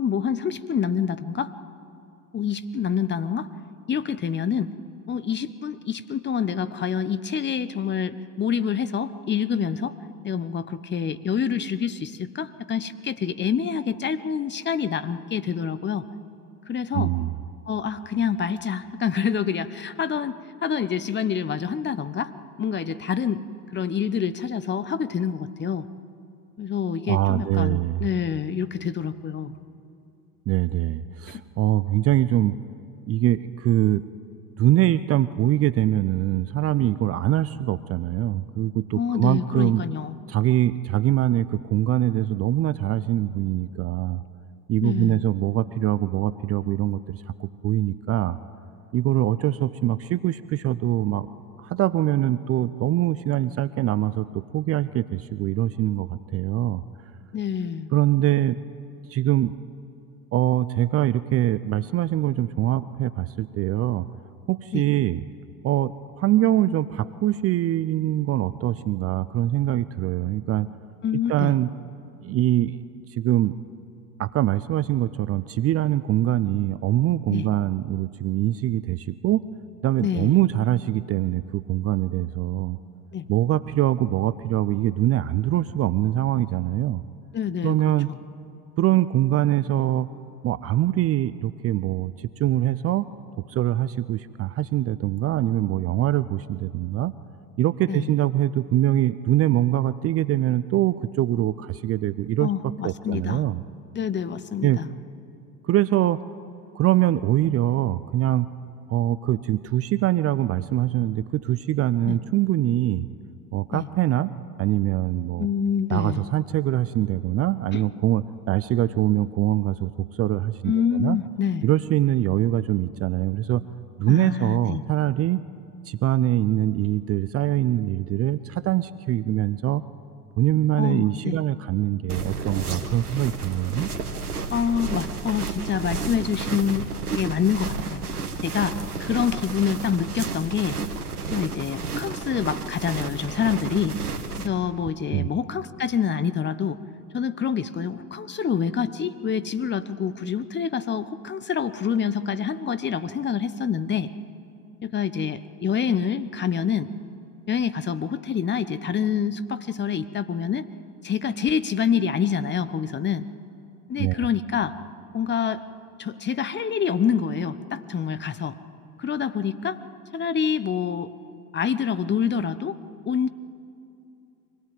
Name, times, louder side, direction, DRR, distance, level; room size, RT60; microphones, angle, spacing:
voice 1, 0.0-1.5 2.3-3.5 3.9-4.7 5.1-10.0 10.2-16.0 16.7-17.1 17.7-22.3 22.6-23.5 23.7-25.9 26.6-29.5 39.0-40.2 44.8-45.2 57.3-57.9 64.7-64.8 71.0-71.5 77.3-77.4 80.0-80.4 83.1-83.3 87.3-87.7 97.9-98.1 102.4-103.4 103.9-104.9 112.1-112.2 113.7-113.9 115.4-116.2 117.7-117.8 120.7-121.6 124.1-124.8 130.8-131.4 134.5-138.0 138.4-140.8 141.3-144.0 144.4-146.8 147.1-154.1 154.8-156.9 157.5-160.7 161.0-163.3 163.9-164.7 165.1-165.6 166.0-168.6 169.0-169.8 170.1-171.1 171.5-172.8 173.1-173.3, left 7 dB, 25° left, 14 dB, 0.9 m, -26 dB
voice 2, 16.9-17.3 27.1-28.0 30.5-32.6 33.1-34.0 34.6-39.8 40.3-44.2 44.7-48.4 48.9-51.3 51.6-56.8 57.9-58.6 59.1-59.5 60.3-64.1 64.5-65.2 65.6-65.9 66.2-70.7 71.3-71.7 72.2-72.8 73.2-73.5 74.2-79.4 79.8-82.8 83.3-87.0 87.6-88.1 88.8-90.1 90.4-93.1 93.5-97.1 97.6-102.5 102.8-103.6 104.6-104.8 105.6-106.2 106.7-108.5 108.9-113.1 113.5-114.3 114.6-115.5 115.9-121.2 121.6-123.6 124.0-125.4 125.9-129.8 130.4-133.9 145.1-145.3 164.0-164.3, right 14 dB, 35° right, 16 dB, 0.6 m, -23 dB
sound 1, 132.1-144.5, right 4 dB, 90° right, 1.5 m, -32 dB
24.5 x 18.0 x 9.4 m, 2.6 s
hypercardioid pair, 75°, 44 cm